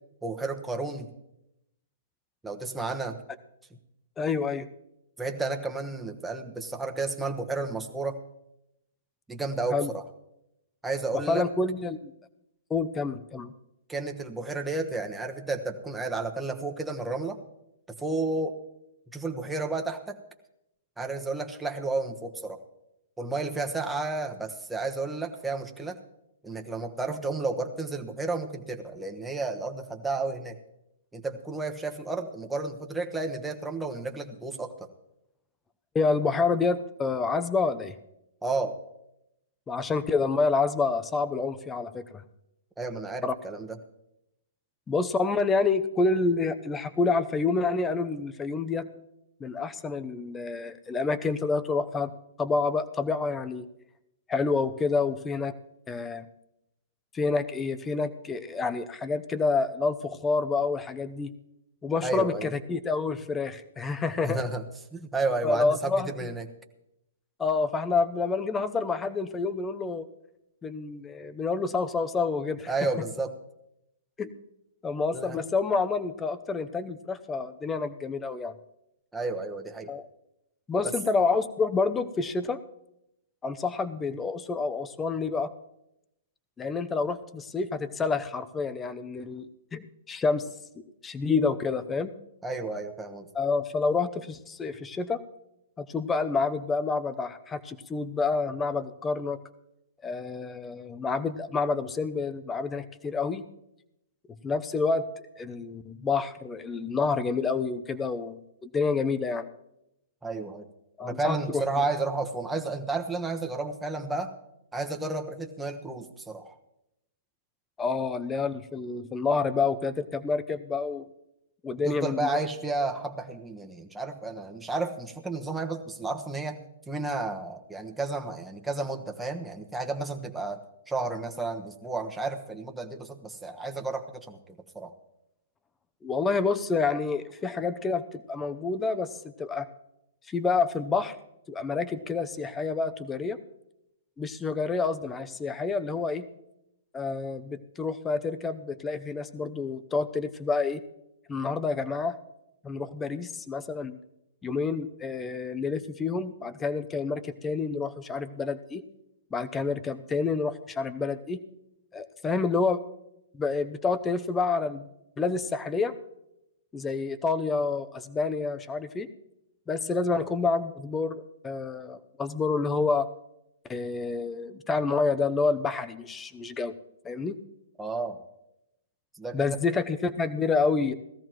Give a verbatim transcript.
وبحيره قارون لو تسمع عنها. ايوه ايوه. في حته هناك كمان في قلب الصحراء كده اسمها البحيره المسحوره، دي جامده قوي حلو. بصراحه. عايز اقول وفعلا لك كل ال... قول كمل كمل. كانت البحيره ديت، يعني عارف انت انت بتكون قاعد على تله فوق كده من الرمله، انت فوق تشوف البحيره بقى تحتك. عايز اقول لك شكلها حلو قوي من فوق بصراحه، والميه اللي فيها ساقعه. بس عايز اقول لك فيها مشكله، انك لو ما بتعرفش تعوم لو جربت تنزل البحيره ممكن تغرق، لان هي الارض خداعه قوي هناك. انت بتكون واقف شايف الارض، مجرد ما تحط رجلك تلاقي ان ديت رمله وان رجلك بتغوص اكتر. هي البحيره ديت آه، عذبه ولا ايه؟ اه. ما عشان كده الميه العذبه صعب العوم فيها على فكره. ايوه، ما انا عارف الكلام ده. بص عموما يعني كل اللي اللي حكوا لي على الفيوم يعني قالوا الفيوم ديت من احسن ال- الاماكن تقدر تروحها. طبيعه طبيعه يعني حلوه وكده، وفي هناك آه، في هناك ايه في هناك يعني حاجات كده اللي هو الفخار بقى والحاجات دي، ومشهوره ايوه ايوه. بالكتاكيت او الفراخ. ايوه ايوه، عندي فلو صحاب كتير من تروح هناك. اه فاحنا لما نيجي نهزر مع حد من الفيوم بنقول له بن... بنقول له صو صو صو كده. ايوه بالظبط. هم اصلا لا. بس هم عموما كاكتر انتاج الفراخ فالدنيا هناك جميله قوي يعني. ايوه ايوه، دي حقيقة. بص انت بس لو عاوز تروح برضك في الشتاء انصحك بالاقصر او اسوان. ليه بقى؟ لان انت لو رحت في الصيف هتتسلخ حرفيا يعني من ال- الشمس شديده وكده فاهم. ايوه ايوه، فاهم قصدي. آه، فلو رحت في الص- في الشتاء هتشوف بقى المعابد بقى، معبد حتشبسوت بقى، معبد الكرنك، آه، معبد معبد ابو سمبل، معابد هناك كتير قوي. وفي نفس الوقت البحر النهر جميل قوي وكده، والدنيا جميله يعني. ايوه ايوه. انا انصحك فعلا تروح بصراحه عايز اروح اسوان. عايز، انت عارف اللي انا عايز اجربه فعلا بقى، عايز اجرب رحله نايل كروز بصراحه. اه اللي هي في ال- في النهر بقى وكده تركب مركب بقى و... ودنيا تفضل من بقى دي. عايش فيها حبه حلوين، يعني مش عارف، انا مش عارف مش فاكر نظامها ايه، بس بس اللي عارفه ان هي في منها يعني كذا يعني كذا مده، فاهم؟ يعني في حاجات مثلا تبقى شهر مثلا اسبوع، مش عارف المده قد ايه بالظبط، بس عايز اجرب حاجه شبه كده بصراحه. والله بص يعني في حاجات كده بتبقى موجودة، بس بتبقى في بقى في البحر بتبقى مراكب كده سياحية بقى تجارية. مش تجارية قصدي، معلش سياحية. اللي هو ايه، آه بتروح بقى تركب بتلاقي في ناس برضو تقعد تلف بقى ايه. النهاردة يا جماعة هنروح باريس مثلا يومين، آه نلف فيهم، بعد كده نركب المركب تاني نروح مش عارف بلد ايه، بعد كده نركب تاني نروح مش عارف بلد ايه. آه فاهم اللي هو ب- بتقعد تلف بقى على البلاد الساحلية زي ايطاليا اسبانيا مش عارف ايه. بس لازم يكون معاك باسبور، آه، باسبور اللي هو آه، بتاع المايه ده اللي هو البحري، مش مش جو. فاهمني. اه، بس ده بس كده. دي تكلفتها كبيره قوي.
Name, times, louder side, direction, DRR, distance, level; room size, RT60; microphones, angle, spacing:
voice 1, 0.2-1.1 2.4-3.2 5.2-8.2 9.3-10.0 10.8-11.4 13.9-17.4 18.0-18.6 19.1-20.2 21.0-22.6 23.2-26.0 26.4-30.6 31.1-34.9 38.4-38.7 42.8-43.8 62.0-62.5 64.2-64.6 64.9-66.4 72.7-73.3 75.1-75.4 79.1-79.9 92.4-93.3 110.2-110.7 111.0-114.3 114.7-116.5 121.8-126.6 126.9-134.4 134.7-134.9 177.8-178.2 179.2-179.6, right 3 dB, 5° right, 2 dB, 1.2 m, -32 dB
voice 2, 4.2-4.7 9.7-9.9 11.1-12.1 12.7-13.5 35.9-37.9 39.7-42.2 43.2-43.3 44.9-48.9 49.4-52.1 52.4-53.7 54.3-55.5 55.9-56.2 57.1-61.3 61.8-64.5 65.4-66.3 67.4-70.1 70.6-72.7 74.2-74.3 74.8-78.5 79.9-80.1 80.7-82.6 83.4-85.5 86.6-90.5 90.8-92.1 93.3-95.2 95.8-99.4 100.0-103.4 104.4-105.1 105.4-109.5 111.0-111.6 117.8-121.0 121.6-122.3 136.0-139.7 140.3-141.2 141.5-143.4 144.2-146.2 146.9-150.8 151.3-152.2 152.6-154.0 154.4-158.8 159.3-161.4 161.9-162.8 163.3-164.9 165.2-165.9 166.7-169.1 169.7-173.1 173.7-176.7 177.0-177.4 179.3-180.9, left 4 dB, 15° left, 12 dB, 0.8 m, -28 dB
18.0 x 13.5 x 3.1 m, 0.84 s
hypercardioid pair, 135°, 0 cm